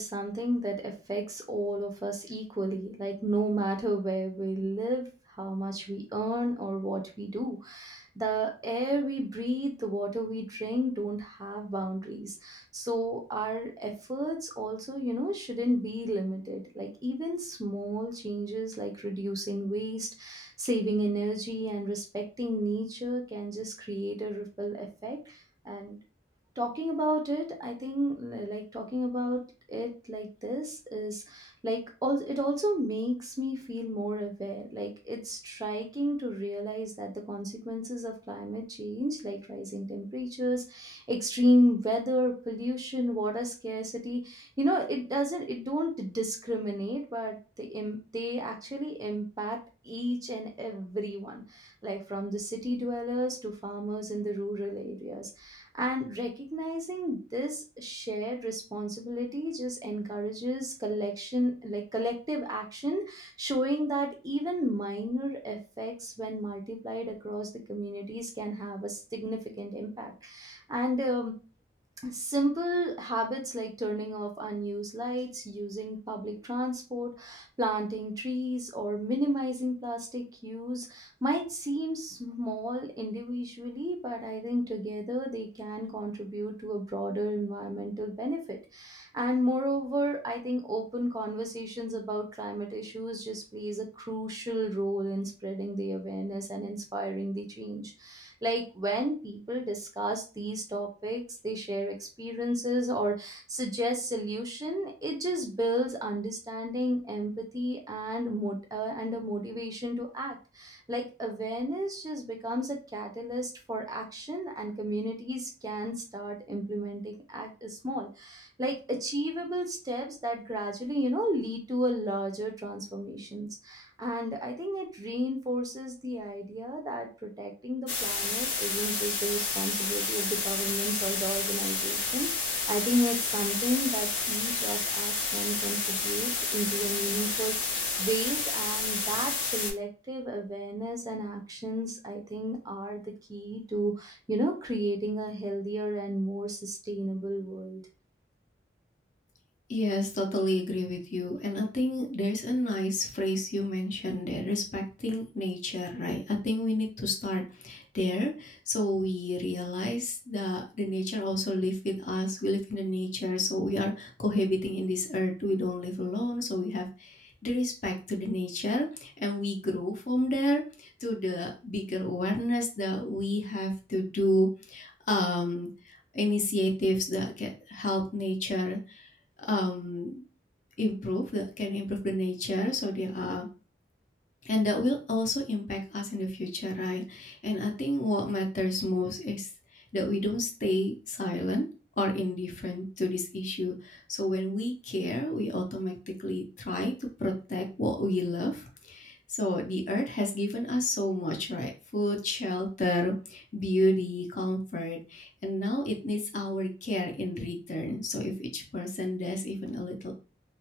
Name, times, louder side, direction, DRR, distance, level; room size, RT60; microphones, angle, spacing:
voice 1, 0.0-26.0 26.6-29.4 29.7-49.6 49.8-71.3 72.0-143.0 143.3-147.8, right 1 dB, 20° right, 2 dB, 0.4 m, -32 dB
sound 1, 127.9-139.7, left 4 dB, 90° left, 0.6 m, -30 dB
voice 2, 149.7-179.1 179.4-180.2 180.8-183.5 184.4-189.5 189.7-191.7 192.0-210.1, left 1 dB, 45° left, 3 dB, 0.5 m, -30 dB
2.3 x 2.1 x 2.8 m, 0.33 s
head